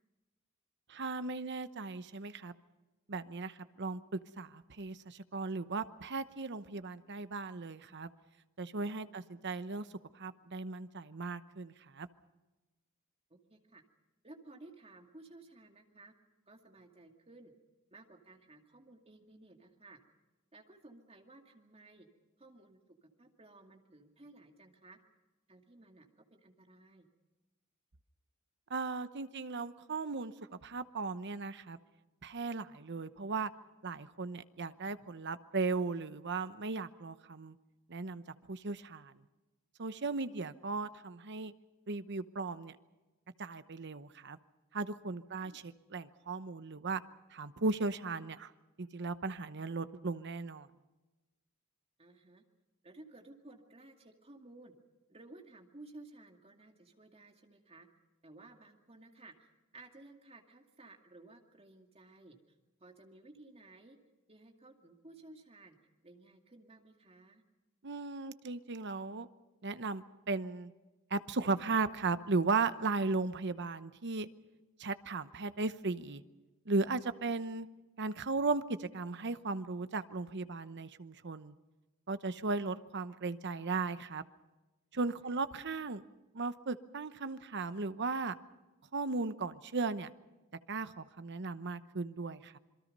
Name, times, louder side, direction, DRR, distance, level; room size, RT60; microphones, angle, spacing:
voice 1, 0.9-2.5 3.1-8.1 8.6-9.9 10.1-12.1 28.7-30.3 30.6-31.8 32.2-33.5 33.8-37.6 37.9-38.2 38.5-39.1 39.8-41.5 41.9-42.7 43.4-44.4 44.7-47.0 47.3-48.5 48.8-50.7 67.8-69.3 69.6-70.7 71.1-74.3 74.8-76.2 76.7-77.7 78.0-81.5 82.1-84.2 84.9-86.0 86.3-88.4 88.9-90.1 90.7-92.6, right 3 dB, 55° right, 12 dB, 0.9 m, -36 dB
voice 2, 13.3-13.8 14.2-16.1 16.5-17.5 17.9-20.0 20.5-22.1 22.4-25.0 25.5-27.1 40.3-40.5 45.4-45.7 52.0-52.4 52.8-54.7 55.1-57.9 58.2-62.4 62.8-64.0 64.3-65.8 66.0-67.4 77.3-77.6 85.2-85.4, right 2 dB, 30° right, 3 dB, 2.3 m, -56 dB
27.0 x 23.0 x 5.4 m, 1.1 s
head